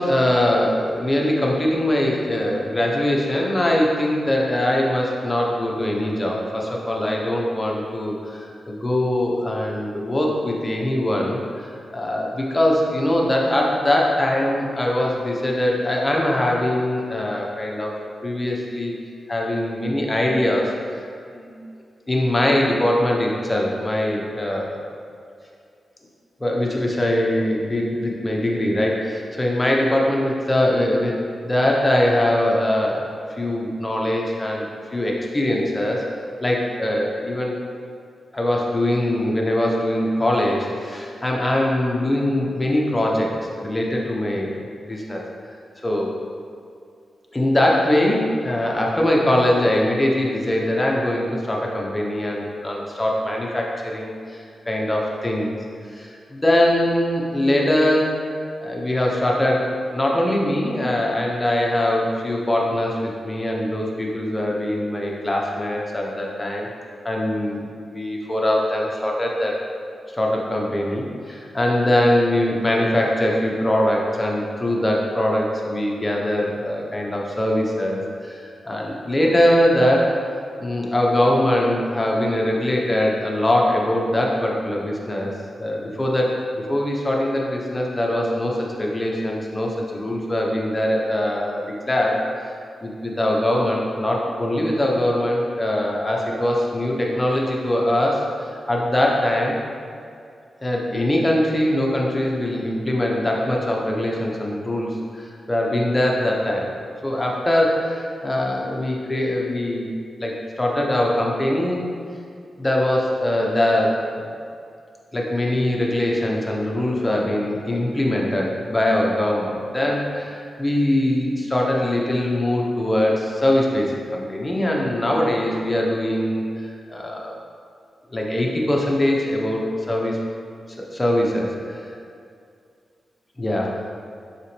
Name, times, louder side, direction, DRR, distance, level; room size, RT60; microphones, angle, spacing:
voice 1, 0.0-17.9 18.2-18.9 19.3-20.7 21.0-21.6 22.1-24.8 26.4-31.2 31.4-36.1 36.4-37.6 38.3-44.6 44.9-45.2 45.8-46.1 47.3-55.5 55.9-58.2 58.6-59.6 59.9-66.7 67.0-69.6 70.1-80.1 80.6-85.3 85.6-92.2 92.8-99.6 100.6-106.7 107.0-109.9 110.2-111.8 112.6-114.0 115.1-126.4 126.9-127.3 128.1-130.2 130.8-131.9 133.4-133.7, left 1 dB, 25° left, -2 dB, 1.1 m, -22 dB
5.4 x 5.3 x 3.4 m, 2.3 s
cardioid pair, 55°, 0 cm